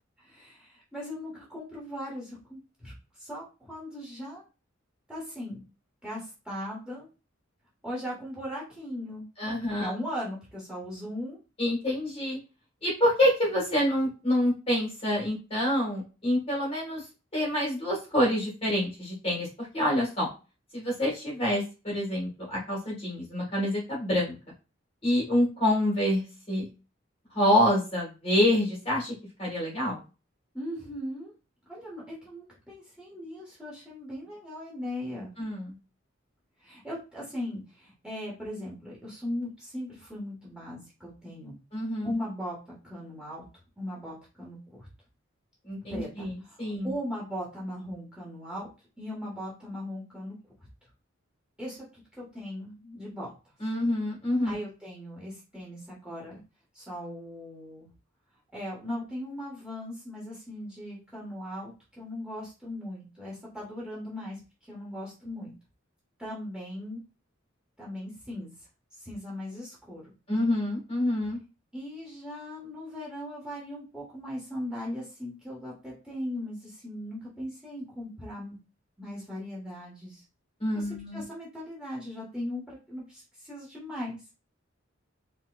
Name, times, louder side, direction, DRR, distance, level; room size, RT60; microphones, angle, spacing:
voice 1, 0.2-4.4 5.1-5.6 6.0-7.1 7.8-9.2 9.8-11.4 30.5-31.3 31.7-35.3 36.6-41.6 42.0-42.5 42.8-43.4 43.8-44.9 45.9-48.7 49.0-50.3 51.6-51.8 52.2-53.3 54.4-56.4 56.7-57.9 58.5-64.4 64.7-65.5 66.2-67.0 67.8-68.5 69.0-70.0 71.7-78.6 79.0-80.2 80.7-84.2, left 1 dB, 5° right, -7 dB, 1.4 m, -38 dB
voice 2, 9.4-9.9 11.6-12.4 12.8-17.0 17.3-20.3 20.7-24.4 25.0-26.7 27.3-30.0 35.4-35.7 41.7-42.1 45.7-46.3 46.6-46.9 53.6-54.5 70.3-71.4 80.6-81.2, left 1 dB, 30° left, -4 dB, 1.5 m, -27 dB
4.4 x 2.3 x 2.4 m, 0.31 s
head